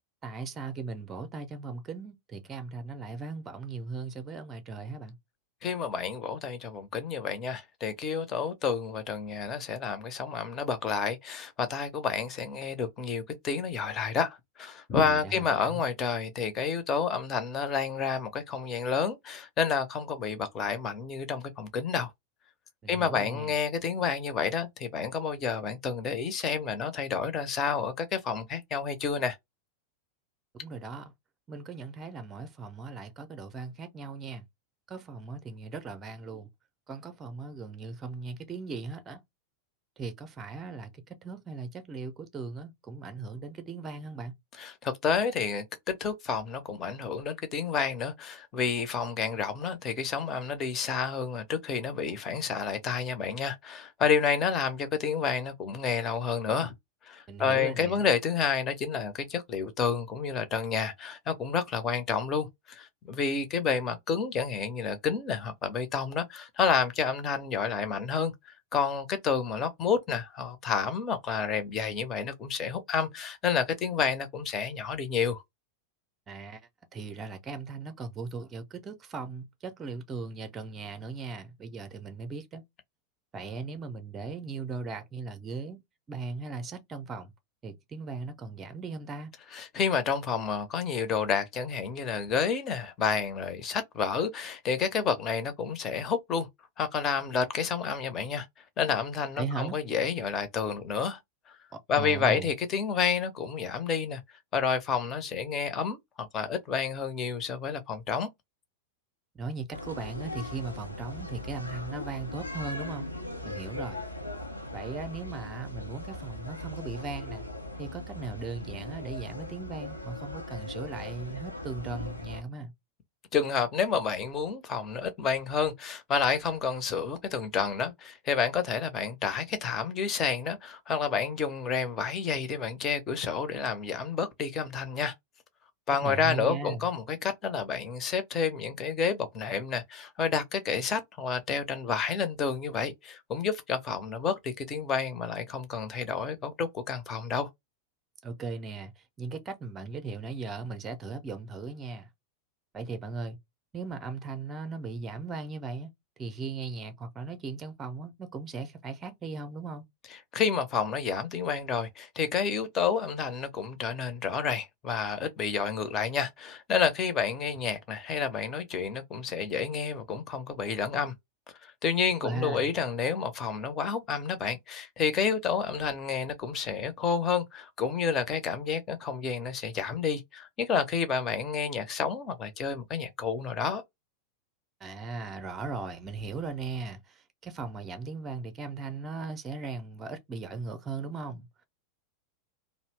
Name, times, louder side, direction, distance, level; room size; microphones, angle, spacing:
voice 1, 0.2-5.2 15.0-15.9 22.8-23.5 30.6-31.1 31.5-34.4 34.9-36.5 36.9-39.2 40.0-44.3 57.3-58.0 76.3-76.6 76.9-82.6 83.3-85.8 86.1-87.3 87.6-89.3 99.4-99.8 101.9-102.5 109.3-113.1 113.4-114.0 114.7-117.4 117.8-122.7 136.0-136.9 148.2-152.1 152.7-153.4 153.7-155.9 156.2-159.9 172.2-172.7 184.8-191.5, right 4 dB, 20° right, 0.6 m, -38 dB
voice 2, 5.6-22.1 22.9-29.4 44.6-56.7 57.0-75.4 89.5-96.5 96.8-98.5 98.8-101.2 101.5-101.6 101.9-104.2 104.5-108.3 123.3-135.1 135.9-147.5 160.3-171.1 171.6-183.8, left 6 dB, 30° left, 0.6 m, -30 dB
sound 1, 109.7-122.4, left 1 dB, 85° left, 0.6 m, -39 dB
2.6 x 2.0 x 3.2 m
figure-of-eight pair, 90°, 0 cm